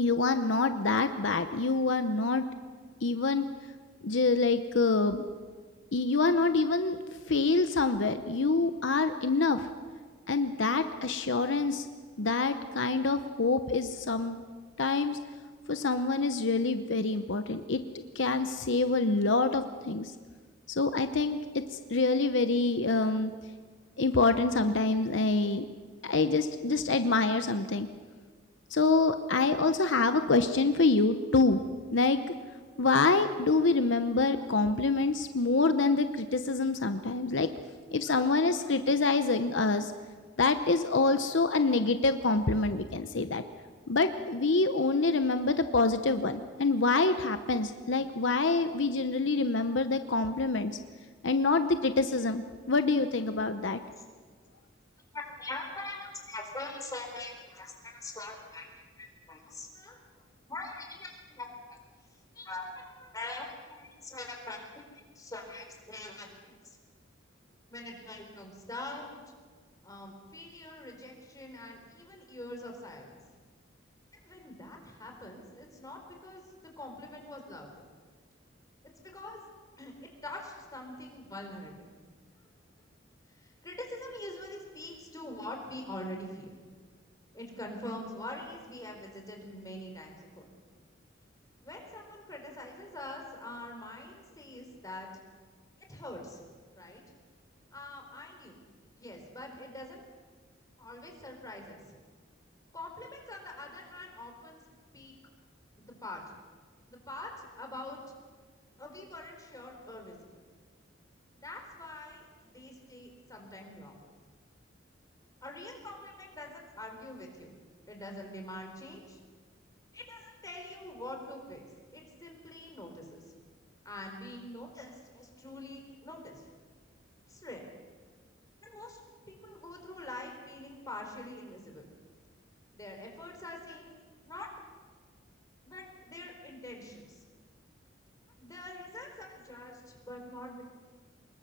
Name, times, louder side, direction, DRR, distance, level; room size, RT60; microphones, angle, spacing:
voice 1, 0.0-2.5 3.0-3.5 4.0-5.2 5.9-7.0 7.3-9.7 10.3-11.8 12.2-14.4 14.8-15.2 15.7-17.8 18.1-20.1 20.8-23.3 24.0-25.6 26.0-27.9 28.7-31.6 31.9-32.2 32.8-37.5 37.9-39.9 40.4-43.4 43.9-50.7 51.2-53.8, left 3 dB, 70° left, 9 dB, 0.9 m, -26 dB
voice 2, 55.1-60.2 60.5-61.8 62.1-66.8 67.7-69.2 69.8-73.2 74.2-77.8 78.8-79.4 79.8-79.9 80.2-81.9 83.3-86.5 87.3-90.5 91.6-95.2 95.8-96.4 96.7-97.0 97.7-98.6 98.9-100.0 100.8-101.9 102.7-104.6 104.9-105.1 105.8-106.4 106.9-108.0 108.8-110.2 111.4-114.2 115.4-117.6 117.9-119.2 119.9-121.6 121.9-123.2 123.8-126.4 127.3-127.6 128.6-129.0 129.3-131.9 132.7-134.5 135.6-137.2 138.4-140.6, left 2 dB, 20° left, 2 dB, 4.2 m, -44 dB
25.0 x 21.0 x 6.9 m, 1.5 s
head